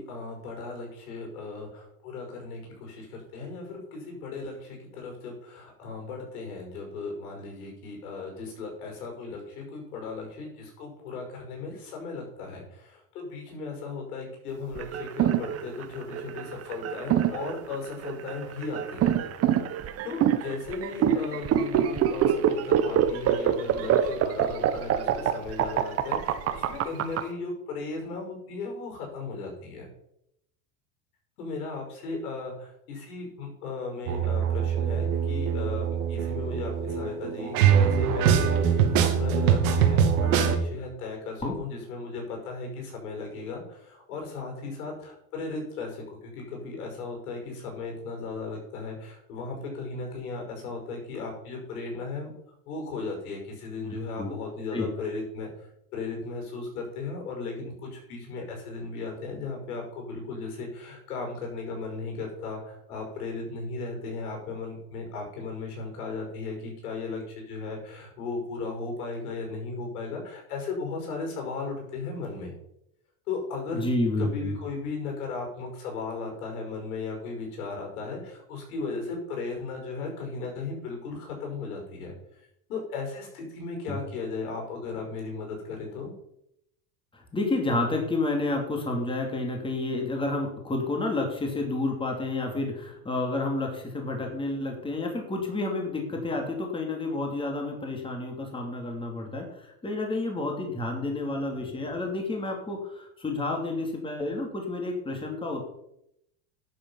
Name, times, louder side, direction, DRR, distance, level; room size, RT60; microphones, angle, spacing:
voice 1, 0.0-19.2 20.0-29.9 31.4-52.3 52.7-55.5 55.9-72.5 73.3-73.8 74.2-82.1 82.7-86.1, left 4 dB, 90° left, 1 dB, 5.5 m, -36 dB
sound 1, 14.8-27.2, right 10 dB, 35° right, 1.0 m, -25 dB
sound 2, 34.1-40.6, right 8 dB, 80° right, 2.3 m, -23 dB
voice 2, 53.9-54.4 54.7-54.9 73.7-74.6 83.9-84.0 87.1-105.6, left 2 dB, 10° left, 1 dB, 2.5 m, -30 dB
12.0 x 7.4 x 5.6 m, 0.78 s
supercardioid pair, 130°, 43 cm